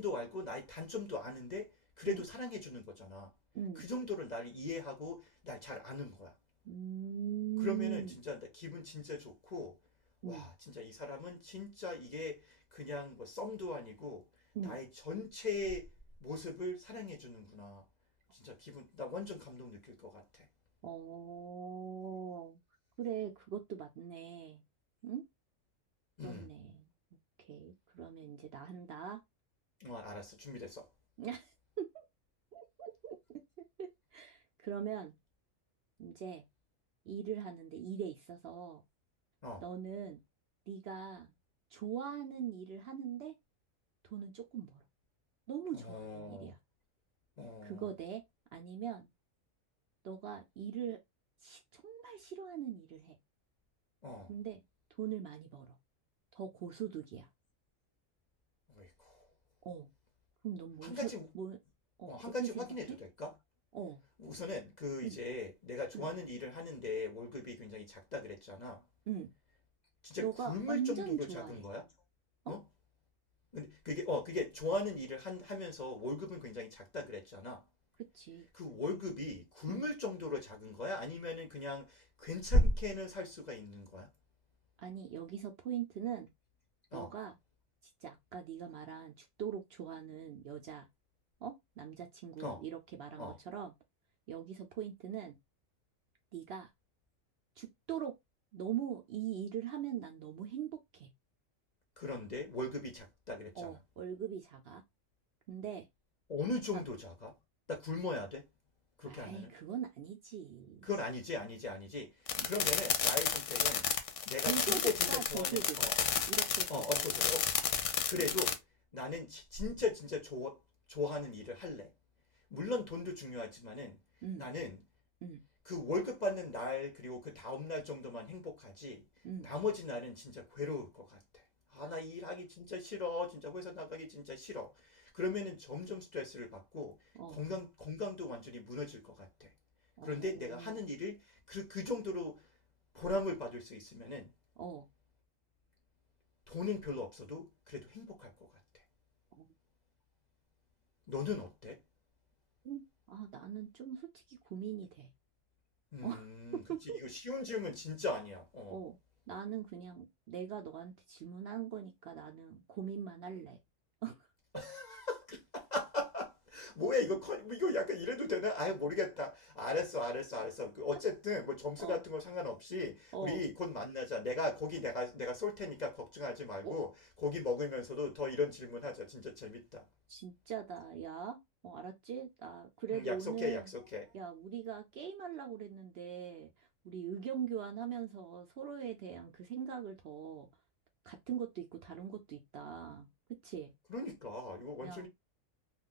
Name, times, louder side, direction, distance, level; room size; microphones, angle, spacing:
voice 1, 0.0-1.7 2.0-3.3 3.8-6.3 7.6-9.7 10.3-14.2 14.6-15.9 16.2-17.8 18.3-20.5 26.2-26.5 29.8-30.9 39.4-39.6 45.7-46.5 47.4-47.9 54.0-54.3 58.7-59.2 60.8-61.3 62.1-63.3 64.2-68.8 70.0-71.8 72.5-72.6 73.5-77.6 78.5-84.1 86.9-87.1 92.4-92.6 93.2-93.4 102.0-103.7 106.3-107.3 107.7-108.5 109.0-109.5 110.8-112.1 112.4-113.9 114.3-115.9 116.7-117.7 118.1-118.5 118.9-120.6 120.9-121.9 122.5-124.0 124.4-124.8 125.7-129.0 129.4-131.4 131.7-136.9 137.3-139.5 140.0-142.4 142.9-144.3 146.5-148.3 151.1-151.8 155.9-156.6 157.0-158.8 164.5-176.9 177.2-179.8 182.9-184.1 193.9-195.1, left 2 dB, 45° left, 0.7 m, -39 dB
voice 2, 3.5-3.9 6.6-8.2 10.2-10.5 14.5-14.8 20.8-22.6 23.0-24.6 25.0-25.2 26.2-26.9 27.4-29.2 31.2-31.5 31.8-32.0 32.5-33.4 33.8-35.2 36.0-36.4 37.1-38.8 39.6-40.2 40.7-41.3 41.7-43.4 44.0-44.8 45.5-46.6 47.6-48.2 48.5-49.1 50.0-51.0 51.4-53.2 54.3-54.6 55.0-55.7 56.3-57.3 59.7-59.9 60.4-61.6 62.0-63.0 63.7-64.0 65.0-65.2 65.9-66.1 69.1-69.3 70.2-71.6 72.5-72.6 78.0-78.5 79.7-79.9 84.8-86.3 86.9-87.4 88.0-90.9 91.4-93.7 94.3-95.4 96.3-96.7 97.6-98.2 98.5-101.1 103.6-104.8 105.5-105.9 106.7-106.8 109.0-110.9 112.4-112.7 114.5-115.8 116.3-117.2 118.2-118.4 124.2-124.5 125.2-125.4 129.2-129.5 131.8-131.9 137.2-137.4 140.0-140.8 144.6-144.9 149.4-149.5 152.6-152.8 153.1-155.1 156.0-156.3 156.5-157.0 158.7-159.0 159.3-163.6 164.0-164.3 164.5-164.6 171.8-172.0 173.1-173.4 176.6-176.7 180.1-181.4 181.6-183.7 184.1-190.5 191.0-193.7 194.8-195.1, right 9 dB, 65° right, 0.7 m, -42 dB
sound 1, 112.3-118.5, left 8 dB, 70° left, 0.9 m, -31 dB
2.4 x 2.3 x 3.6 m
omnidirectional pair, 1.4 m